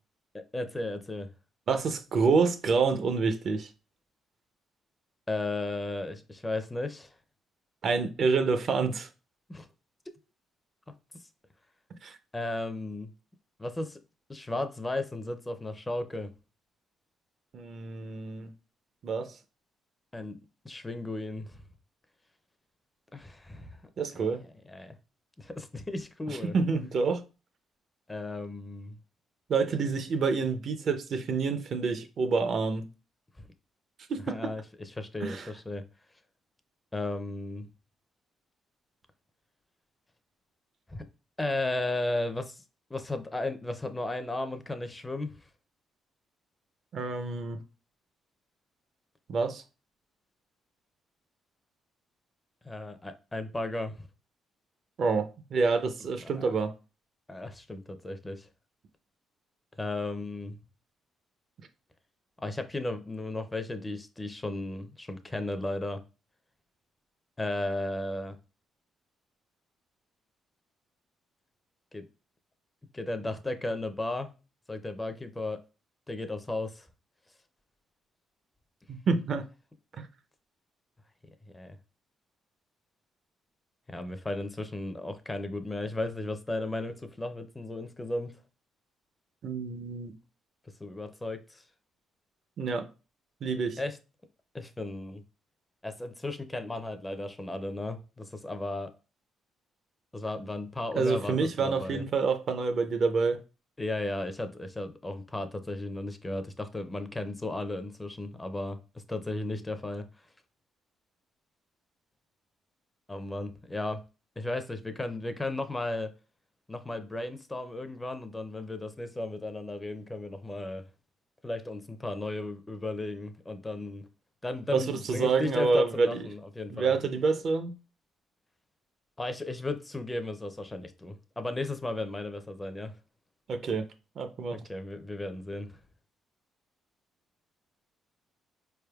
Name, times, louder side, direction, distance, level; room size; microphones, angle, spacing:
voice 1, 0.3-1.3 5.3-7.1 9.5-9.7 12.3-13.1 13.6-14.0 14.3-16.3 20.1-20.4 20.6-21.6 23.1-23.7 24.1-24.3 24.7-24.9 25.4-26.5 28.1-29.0 34.3-35.8 36.9-37.7 40.9-41.0 41.4-42.6 42.9-45.3 52.6-54.1 56.2-56.6 57.3-58.5 59.8-60.6 62.4-66.0 67.4-68.4 71.9-72.0 72.9-74.3 74.7-75.6 76.1-76.9 81.5-81.8 83.9-88.3 90.8-91.6 93.8-94.0 94.5-95.2 95.8-98.9 100.1-102.0 103.8-108.8 109.1-110.1 113.1-114.0 114.4-116.1 116.7-120.8 121.4-124.0 124.4-127.0 129.2-133.0 134.5-135.8, left 2 dB, 15° left, 0.4 m, -35 dB
voice 2, 1.7-3.7 7.8-9.1 12.0-12.2 17.5-18.5 19.0-19.3 24.0-24.4 26.3-27.2 29.5-32.9 34.1-34.5 35.2-35.5 46.9-47.6 49.3-49.6 55.0-56.7 78.9-79.4 80.0-80.1 89.4-90.1 92.6-92.9 93.4-93.8 100.9-103.4 124.7-126.3 126.7-127.7 133.5-133.9 134.2-134.6, right 4 dB, 55° right, 0.5 m, -28 dB
4.2 x 3.4 x 2.2 m
cardioid pair, 90°, 0 cm